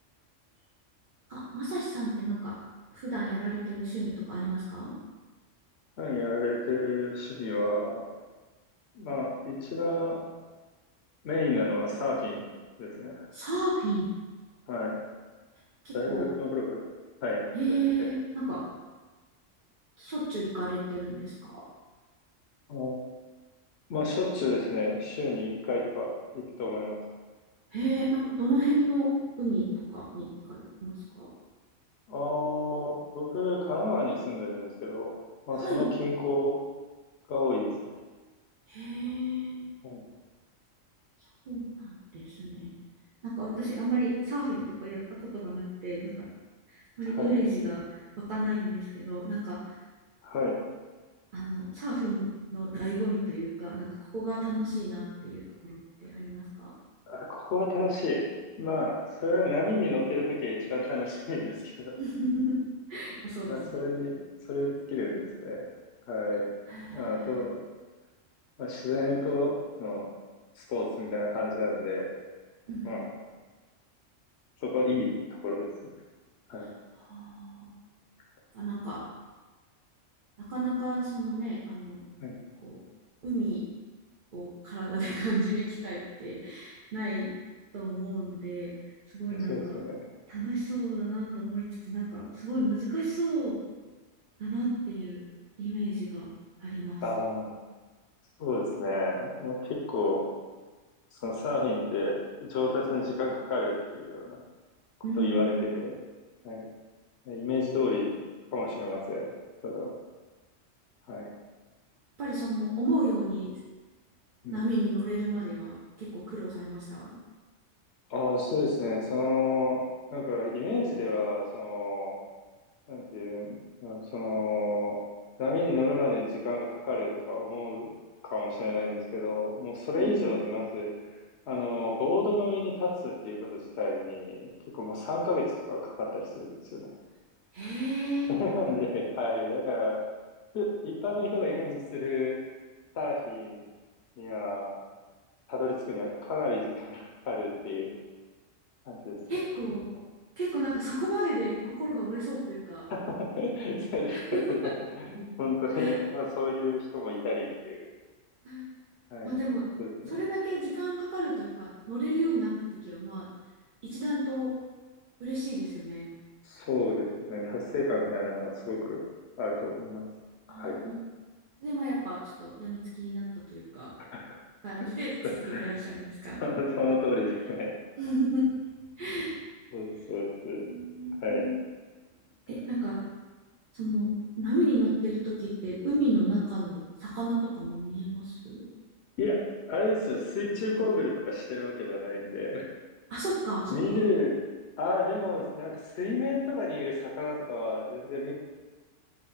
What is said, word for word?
あ、まさしさんってなんか、普段やられてる趣味とかありますか？普段やられてる趣味は、まあ、一番メインなのはサーフィンですね。サーフィン。はい。大学結構、の頃から、はい、えやってて。ー、なんか、しょっちゅう行かれてるんですか？あまあ、しょっちゅうですね。週にいっかいとか行くと思います。へえ、なんかどの辺の海とかに行かれますか？ああ、僕、神奈川に住んでるんですけど、まあ、そのはい。近郊が多いですね。へえ、うん。そうなんですね。なんか私あんまりサーフィンとかやったことがなくて、なんかあまりイはい。メージが湧かないんですけど、なんかはい。あのサーフィンの醍醐味というか、なんかここが楽しいなっていうところってありますか？あ、ここが楽しい。まあ、それは波に乗ってる時が一番楽しいんですけど、そうでまあ、すよね。それに、それに尽きるんですね。はい。へあと、え。まあ、自然とのスポーツみたいな感じなので、うん。まあ、そこいいところですよね。はい。はあ、なんか、なかなかそのね、あの、はい。こう、海を体で感じる機会ってないと思うので、すごいなんかそうですよね。楽しそうだなと思いつつ、なんかすごい難しそうだなっていうイメージがあります。ああ、そうですね。まあ、結構、そのサーフィンって上達に時間かかるっていうようなうことを言われてん。て、はい。イメージ通りかもしれません。ただ、はい。やっぱりその思うようにうん。波に乗れるまでは結構苦労されました？ああ、そうですね。その、なんかイメージでは、その、なんていう、まあその、波に乗るまでに時間がかかるとか思うかもしれないんですけど、もうそれ以上にまず、あの、ボードの上に立つっていうこと自体に、結構もうさんかげつとかかかったりするんですよね。へえ。なんで、はい。だから、ふ一般の人がイメージするサーフィンには、たどり着くにはかなり時間がかかるっていう感じですね。結構、結構なんかそこまでで心が折れそうというか、そうですよね。本当に、まあそういう人もいたりっていう。はい。まあでも、そうですね。それだけ時間かかるというか、乗れるようになった時は、まあ、一段と嬉しいですよね。そうですね。達成感みたいなのはすごくあると思います。はい。ああ。で、まあやっぱちょっと病みつきになったというか、感じで続けてらっしゃるんですか？本当にその通りですね。そうです、そうです。はい。え、なんか、その、波に乗ってる時って、海の中の魚とかも見えます？いや、あれですよ。水中潜りとかしてるわけじゃないんで、あ、そっか、そっか。見る、ああ、でも、なんか水面とかにいる魚とかは全然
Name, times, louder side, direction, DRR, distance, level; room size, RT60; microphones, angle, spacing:
voice 1, 1.3-2.5 2.9-4.9 13.3-14.1 15.8-16.3 17.5-18.6 20.0-21.6 27.7-29.1 29.4-31.3 35.5-35.9 38.7-39.7 41.5-42.7 43.2-46.3 46.7-49.6 51.3-53.9 54.1-56.7 62.0-62.6 62.9-63.8 66.7-67.4 72.7-73.0 77.0-77.8 78.5-79.0 80.4-82.0 82.6-82.8 83.2-83.6 84.3-87.3 87.7-88.7 89.1-89.8 90.3-93.6 94.4-95.2 95.6-96.3 96.6-97.0 105.0-105.7 112.2-113.6 114.5-117.1 129.9-130.2 137.5-138.3 149.3-149.9 150.4-152.8 154.1-154.4 155.7-156.0 158.4-158.7 159.2-159.6 160.1-163.3 163.8-164.5 165.2-166.1 170.5-171.0 171.6-173.9 174.6-176.4 178.0-178.5 179.0-179.4 180.6-181.6 182.5-183.0 183.7-188.6 193.1-194.0, right 1 dB, 45° right, -8 dB, 0.8 m, -32 dB
voice 2, 6.0-8.0 8.9-10.2 11.2-12.4 12.8-13.2 14.7-15.0 15.9-16.8 17.2-17.4 17.7-17.8 22.7-23.0 23.9-27.0 32.1-35.2 35.5-36.5 37.3-37.9 39.8-40.0 43.6-43.7 47.1-47.4 50.2-50.6 57.1-58.2 58.6-58.9 59.2-61.9 63.5-64.2 64.5-65.6 66.1-66.5 66.9-67.6 68.6-70.1 70.6-72.1 72.8-73.0 74.6-75.1 75.4-75.9 76.5-76.7 82.2-82.4 89.3-90.0 97.0-97.5 98.4-100.2 101.1-104.4 105.2-106.0 106.4-106.7 107.3-108.2 108.5-109.3 109.6-109.9 111.1-111.3 114.4-114.6 118.1-119.8 120.1-122.2 122.9-125.0 125.4-127.9 128.2-130.9 131.5-136.9 138.3-140.0 140.5-142.4 142.9-143.6 144.2-144.7 145.5-147.9 148.8-149.2 152.9-154.4 155.0-157.8 159.1-159.4 159.8-160.2 166.4-169.0 169.4-170.0 170.5-170.8 174.1-174.2 175.4-175.7 176.4-177.7 179.7-180.6 181.2-181.4 189.2-192.7 193.7-194.4 194.8-198.3, left 2 dB, 65° left, -2 dB, 0.9 m, -30 dB
4.4 x 2.5 x 3.9 m, 1.3 s
omnidirectional pair, 1.3 m